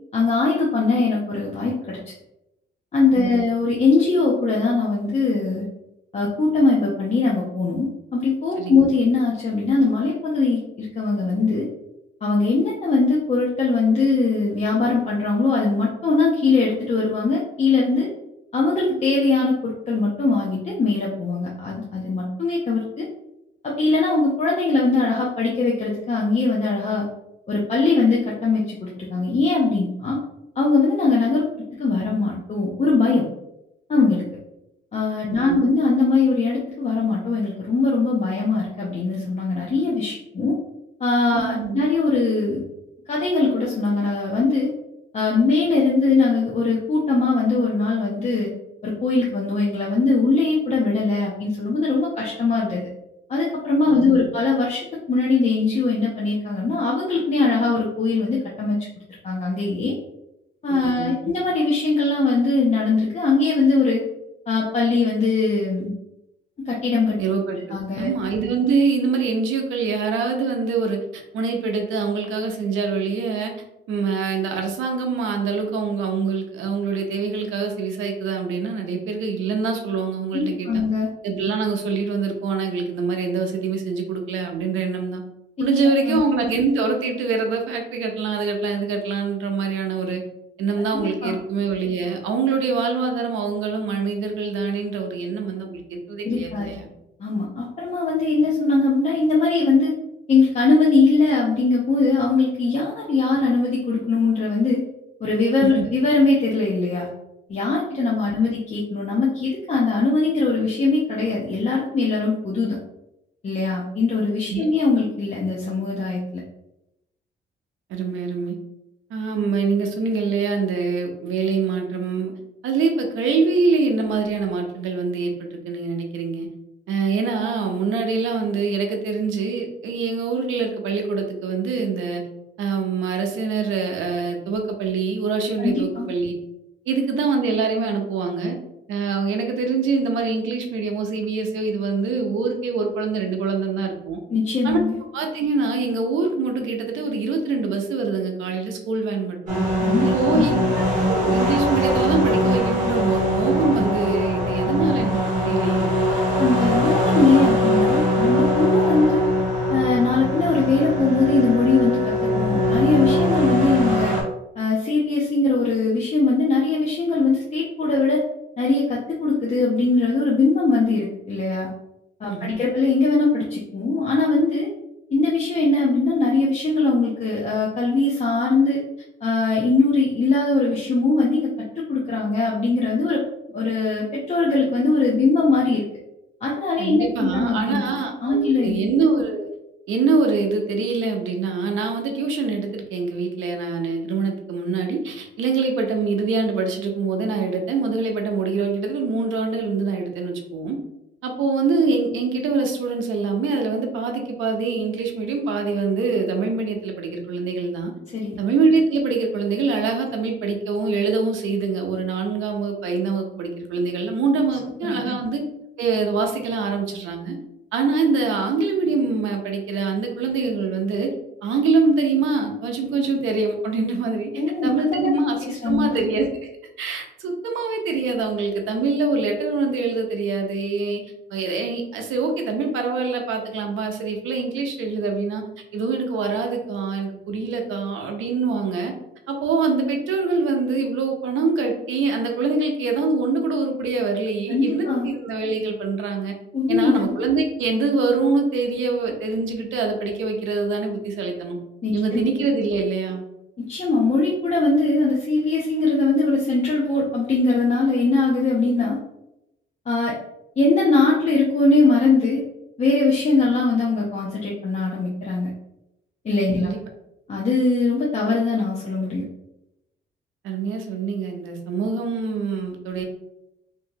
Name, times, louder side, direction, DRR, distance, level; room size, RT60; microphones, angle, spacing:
voice 1, 0.1-2.0 2.9-5.7 6.1-11.7 12.2-18.1 18.5-23.0 23.6-27.1 27.5-30.2 30.6-33.3 33.9-34.2 34.9-40.5 41.0-42.6 43.1-44.7 45.1-48.5 48.8-52.8 53.3-58.8 59.2-59.9 60.6-64.0 64.5-65.9 66.7-67.2 67.7-68.1 80.3-81.1 86.1-86.2 91.0-91.3 96.2-96.7 97.2-99.9 100.3-104.8 105.2-107.1 107.5-112.8 113.4-116.4 135.6-136.1 144.3-145.0 149.8-150.6 156.4-159.2 159.7-164.1 164.6-168.2 168.6-171.7 172.2-174.7 175.1-178.8 179.2-183.2 183.5-185.8 186.4-187.9 188.2-188.8 208.1-208.4 214.9-215.1 224.4-225.1 225.5-225.9 244.5-245.1 246.5-247.1 251.8-252.2 253.6-259.0 259.9-260.1 260.6-262.4 262.8-265.5 266.2-266.7 267.3-269.2, left 3 dB, 35° left, -4 dB, 0.6 m, -21 dB
voice 2, 35.3-35.7 41.3-41.8 53.9-54.3 60.8-61.3 67.2-73.5 73.9-80.7 81.2-85.2 85.6-90.2 90.6-96.9 105.6-105.8 114.5-114.7 117.9-118.6 119.1-122.3 122.6-126.5 126.9-132.2 132.6-136.3 136.9-138.6 138.9-144.2 144.6-144.8 145.1-149.6 150.0-155.9 172.3-172.5 186.8-189.5 189.9-200.8 201.2-207.9 208.4-215.4 215.8-217.4 217.7-221.1 221.4-224.3 224.6-225.4 225.6-226.5 226.8-231.0 231.3-235.4 235.7-238.9 239.3-246.3 246.7-251.6 251.9-253.3 266.5-266.8 270.4-273.0, right 4 dB, 85° right, 3 dB, 0.6 m, -24 dB
sound 1, 149.5-164.2, equal, 40° right, 1.2 m, -21 dB
2.8 x 2.7 x 2.6 m, 0.88 s
cardioid pair, 90°, 20 cm